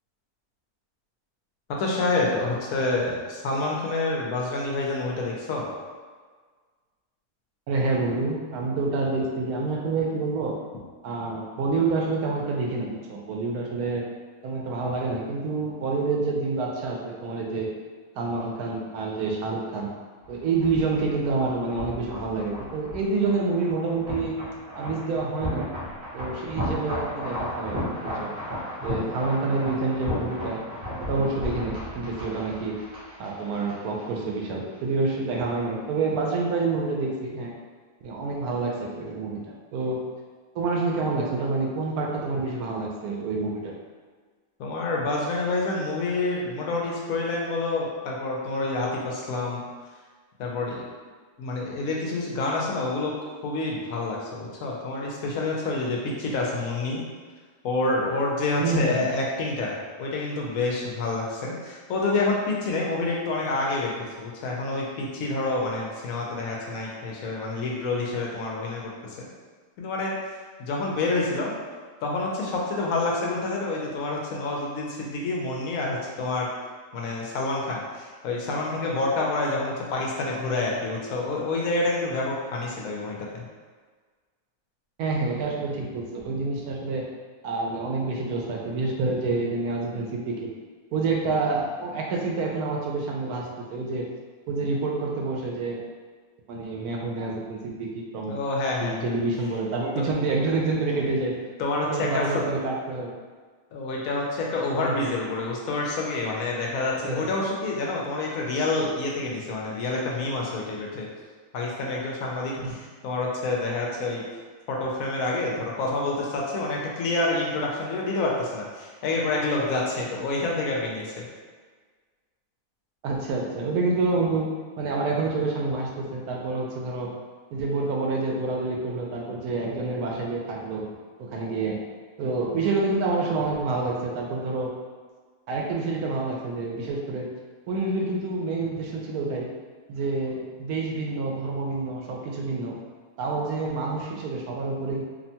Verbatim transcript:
আচ্ছা শাহেদ, হচ্ছে সালমান খানের বাজরাঙ্গি ভাইজান মুভিটা দেখছো? আরে হ্যাঁ বন্ধু, আমি তো ওটা দেখছি। আমি আসলে কি বলবো, আহ বলিউড আসলে তেমন একটা দেখি না, বুঝছো? বলিউড আসলে তেমন একটা ভালো লাগে না, কিন্তু বলিউডের যে দুই বাদশা আছে তোমার, এই যে সালমান খান আর যে শাহরুখ খান, তো এই দুইজনকে কিন্তু আমার মানে অনেক বেশি ভালো লাগে। তো এই দুইজনের মুভি মোটামুটি মিস দেওয়া হয় না। তো সেই হিসেবে আর কি দেখা হয়, বুঝছো? যে সালমান খানের রিসেন্ট যে মুভিটা, ওটা অবশ্য দেখি নাই, শুনতেছি ওটা নাকি আহ, তোমার ফ্লপ করছে বিশাল, যদিও অবশ্য দেখা হয় নাই। তবে বাজরঙ্গি ভাইজান মুভিটা দেখছি, হ্যাঁ, অনেক ভালো লাগছে আর কি ওই মুভিটা। তো তোমার আসলে কেমন লাগছে ওটা, মানে কোন পার্টটা তোমার বেশি ভালো লাগছে ওই মুভিটার? তোমার বাজরাঙ্গি ভাইজান মুভির মোটামুটি স্টোরি লাইন বলো, তারপর তোমার ওই যে আতিফ আসলাম, তারপর ই- মানে এদের কিছু কিছু গান আছে না, ওগুলো খুবই ভাল লাগছে বুঝছো। তোমার স্পেশালি হচ্ছে ওই যে যে পিচ্চিটা আছে মুন্নি, ওর ওর যে হম হচ্ছে হম হম। অ্যাক্টিংটা, ওইটা কিন্তু বেশ ভাল লাগছে। ও যদি এখন পিচ্চি নাই, মুভিটা কিন্তু অনেক আগে বের হয়েছে বুঝছো। এখন ওই পিচ্চি ধরো মানে সিনেমাতে দেখা যাচ্ছে নায়িকা হিসেবে মানে লিড রোল হিসেবে তোমার অভিনয় করতেছে, কিন্তু মানে যখন বের হয়েছিল তখন হচ্ছে সবচেয়ে ভালো লাগছে কোনটা জানো? ওই যে তোমার হচ্ছে নওয়াজুদ্দিন সিদ্দিকী মুন্নি আর হচ্ছে তোমার মানে সালমান খান, ওই সালমান খানকে বরকা পরায় যখন হচ্ছে পাকিস্তানে ঘুরায় আর কি বুঝছো, ওই ওই জায়গাটা কিন্তু ব্যাপক ফানি ছিল ওই মুভিটাতে। হ্যাঁ হ্যাঁ, এটা আসলে ঠিক বলছো। ওই জিনিসটা আসলে আহ, মানে অনেক বেশি জোস লাগছে, বিশেষ করে যে যে নেওয়াজুদ্দিন সিদ্দিকী। ও যে একটা ও একটা সিন তো এখন আমার চোখের সামনে ভাসতেছে, ওই যে ও যে রিপোর্ট করতে বসে, যে মানে মেহু নেওয়াজুদ্দিন সিদ্দিকী ফ্রম ও হ্যাঁ দিস হ্যাঁ। টেলিভিশন বলে, তারপর তো পিছন দিয়ে একজন একজন করে হেঁটে যায়, তোমার তারপর হচ্ছে একটা বাইকে করে কাটতে হয়। ওইটা হচ্ছে একটা ওভার ব্রিজের উপরে, বুঝতে পারছো কি? মানে দেখা যাচ্ছে ওইটা অবশ্য কি জানো, তোমার একটা রিয়াল ইয়ে থেকে নিছে, মানে রিয়াল একটা মিম আছে ওই টাইপের, যে পাকিস্তানের একজন সাংবাদিক তোমার হচ্ছে দেখা যাচ্ছে ওই ফটো ফ্রেমের আগে ধরো কথা বলতে চাচ্ছে, মানে একটা ক্লিয়ার ইন্ট্রোডাকশন দিতে দিতে পারতেছে না, একের পর এক লোক যাচ্ছে, তো ওইখান থেকে আর কি নিছে। আচ্ছা আচ্ছা, ওটা কিন্তু বন্ধু মানে আমার এখনো চোখের সামনে ভাসতেছে। তারপর হচ্ছে ধরো এই যে বোরকা পরে যে দৌড়াদৌড়ি করলো, তারপর যে একজনের বাসায় গিয়ে থাকলো ওখানে গিয়ে, তো বিষয়গুলো কিন্তু আমার আসলে অনেক ভালো লাগছে। তারপর ধরো আরেকটা বিষয় যেটা ভালো লাগছে, যে বিশেষ করে ওই মুভির কিন্তু মেইন উদ্দেশ্য ছিল ওটাই, যে দেশ ভিন্ন, ধর্ম ভিন্ন, সবকিছু ভিন্ন, তাও যে মানুষ হিসেবে সবার উপরে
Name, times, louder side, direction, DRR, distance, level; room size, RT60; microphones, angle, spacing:
voice 1, 1.7-5.7 44.6-49.6 50.4-50.9 51.4-53.1 53.4-57.0 57.6-69.3 69.8-70.1 70.6-71.5 72.0-76.5 76.9-83.5 98.3-99.1 100.0-100.1 101.6-102.4 103.7-111.1 111.5-114.2 114.7-121.3, left 2 dB, 75° left, -2 dB, 1.0 m, -28 dB
voice 2, 7.7-10.5 11.0-14.0 14.4-17.7 18.2-19.9 20.3-24.4 24.8-25.7 26.1-28.3 28.8-30.6 31.0-32.8 33.2-37.5 38.0-40.0 40.5-43.7 58.6-58.9 85.0-87.0 87.4-90.5 90.9-94.1 94.5-95.8 96.5-98.3 98.8-101.3 101.7-103.1 104.8-104.9 107.0-107.3 112.6-112.7 123.0-124.5 124.8-127.1 127.5-130.9 131.2-131.8 132.2-134.7 135.5-137.3 137.7-139.5 139.9-142.7 143.2-145.0, right 3 dB, 90° right, -1 dB, 1.1 m, -28 dB
sound 1, 20.2-34.0 34.3-34.4, equal, 50° right, 1.0 m, -34 dB
2.8 x 2.1 x 2.7 m, 1.5 s
omnidirectional pair, 1.5 m